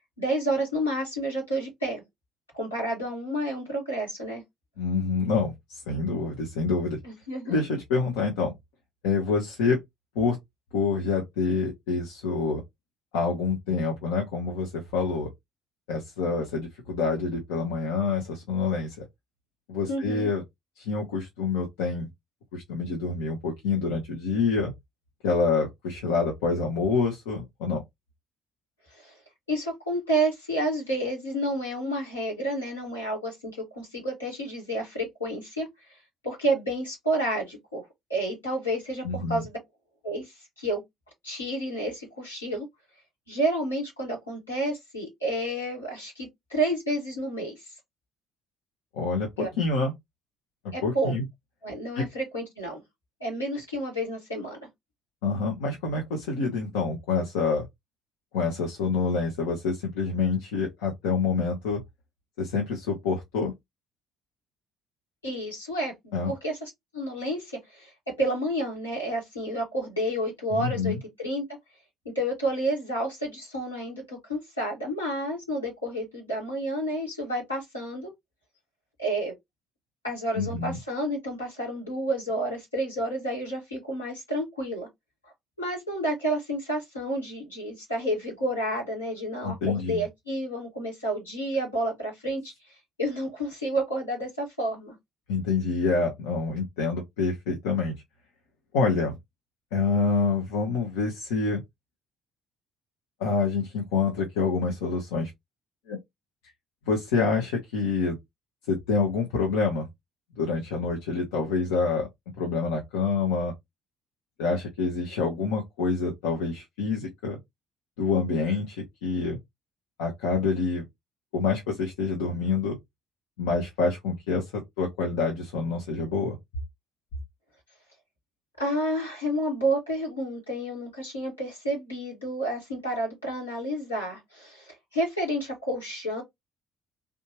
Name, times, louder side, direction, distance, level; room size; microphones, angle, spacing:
voice 1, 0.2-2.0 2.6-4.4 7.0-7.6 19.9-20.3 28.9-29.1 29.5-35.7 36.2-37.8 38.1-39.6 40.0-40.8 41.2-42.7 43.3-47.5 49.4-49.5 50.7-51.1 51.6-52.8 53.2-54.7 65.2-67.9 68.2-71.4 72.2-78.1 79.0-79.3 80.0-84.9 85.6-92.5 93.0-95.0 128.6-136.2, right 1 dB, 85° left, 1.7 m, -30 dB
voice 2, 4.8-7.0 7.5-8.5 9.0-9.8 10.1-10.4 10.7-12.6 13.1-15.3 15.9-19.1 19.7-20.4 20.8-22.1 22.5-24.7 25.2-27.8 39.0-39.4 48.9-49.9 50.6-51.3 52.0-52.1 55.2-57.7 58.3-61.8 62.4-63.5 66.1-66.3 70.5-71.0 80.3-80.8 89.4-90.0 95.3-97.9 98.7-99.2 99.7-101.6 103.2-105.3 105.9-106.0 106.9-108.2 108.7-109.9 110.4-112.1 112.4-113.5 114.4-117.4 118.0-119.4 120.0-120.8 121.3-122.8 123.4-126.4, left 4 dB, 70° left, 0.7 m, -27 dB
3.5 x 2.7 x 2.9 m
figure-of-eight pair, 50°, 0 cm